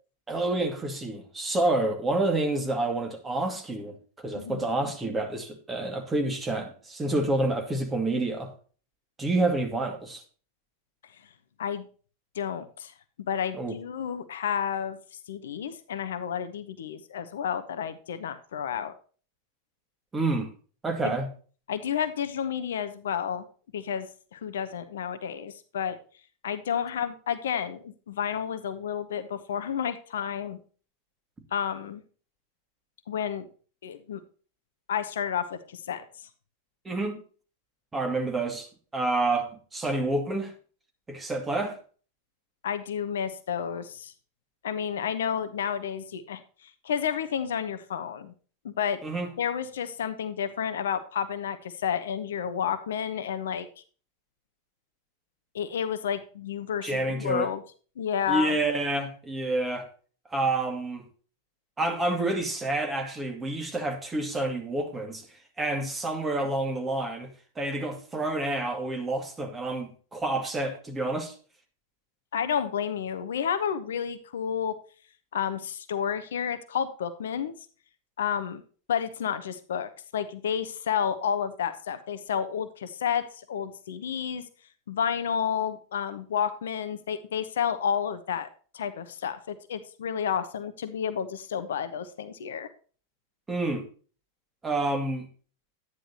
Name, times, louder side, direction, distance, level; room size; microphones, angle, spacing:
voice 1, 0.3-4.0 4.2-8.5 9.2-10.2 13.5-13.7 20.1-20.5 20.8-21.3 36.8-37.2 37.9-40.5 41.1-41.8 49.0-49.3 56.8-57.5 58.3-59.9 60.3-61.1 61.8-65.3 65.6-67.3 67.6-71.3 93.5-93.8 94.6-95.3, right 2 dB, 15° right, 2.3 m, -28 dB
voice 2, 12.3-12.9 13.3-15.0 15.3-18.9 21.0-21.2 21.7-23.5 23.7-26.0 26.4-30.6 31.5-32.0 33.1-33.5 33.8-34.2 34.9-36.0 42.6-44.1 44.6-48.3 48.6-49.0 49.4-53.7 55.5-57.6 58.0-58.5 72.3-74.7 75.3-77.5 78.2-78.6 78.9-84.5 84.9-88.5 88.7-92.7, left 8 dB, 60° left, 0.9 m, -31 dB
11.5 x 10.0 x 2.9 m
figure-of-eight pair, 90°, 0 cm